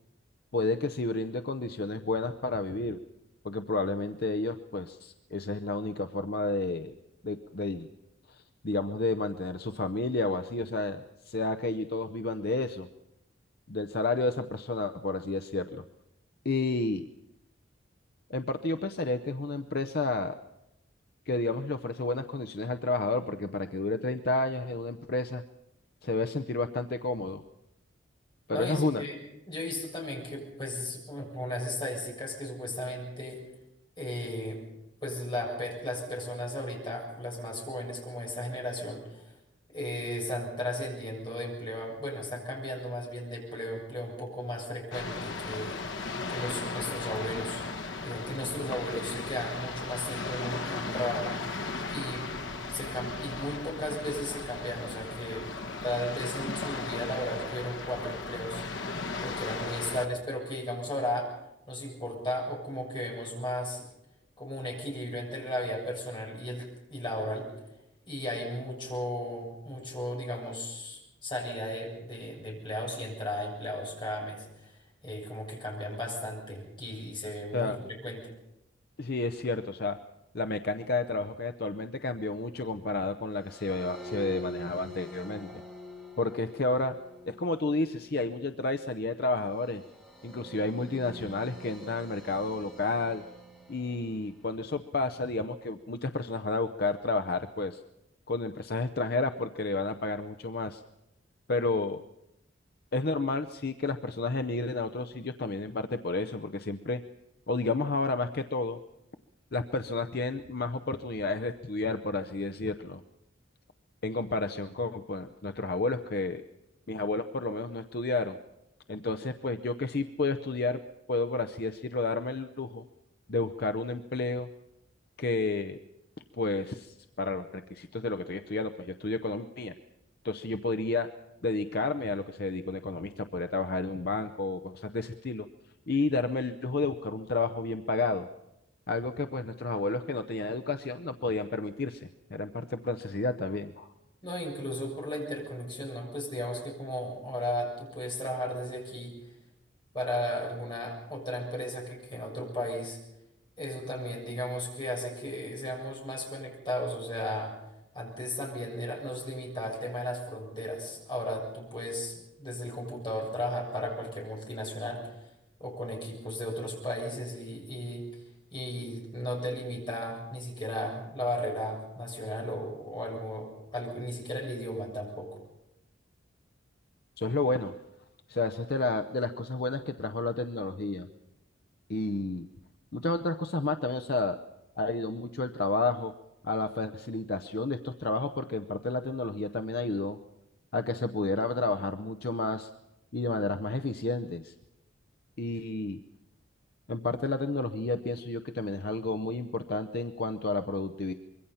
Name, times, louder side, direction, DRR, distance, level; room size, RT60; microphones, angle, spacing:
voice 1, 0.5-3.0 3.4-6.9 7.2-7.9 8.6-12.9 13.7-15.8 16.4-17.0 18.3-20.4 21.3-25.4 26.0-27.4 28.5-29.0 77.5-77.8 79.0-80.0 80.3-85.5 86.2-86.9 87.3-89.8 90.2-93.2 93.7-97.8 98.3-100.8 101.5-102.0 102.9-107.0 107.5-108.8 109.5-113.0 114.0-116.4 116.9-118.4 118.9-120.8 121.1-122.8 123.3-124.5 125.2-125.8 126.4-129.7 130.2-131.1 131.4-135.5 135.9-138.3 138.9-143.9 177.2-177.8 178.3-181.1 181.9-182.5 182.9-184.4 184.8-186.1 186.4-190.2 190.7-192.7 193.1-194.5 195.4-196.0 196.9-201.1, left 3 dB, 55° left, 9 dB, 0.7 m, -31 dB
voice 2, 28.5-29.2 29.5-33.4 34.0-34.6 35.0-39.3 39.7-51.4 51.9-52.3 52.7-55.5 55.8-58.6 59.2-61.3 61.7-63.9 64.4-67.5 68.1-74.8 75.0-77.8 78.0-78.2 144.2-149.1 149.9-153.0 153.6-157.5 157.9-165.1 165.6-168.0 168.5-175.3, left 1 dB, 25° left, -1 dB, 7.3 m, -35 dB
sound 1, 44.9-60.1, left 3 dB, 75° left, 1.5 m, -36 dB
sound 2, 83.4-94.7, left 1 dB, 5° left, 4.5 m, -46 dB
25.0 x 23.0 x 5.7 m, 0.88 s
head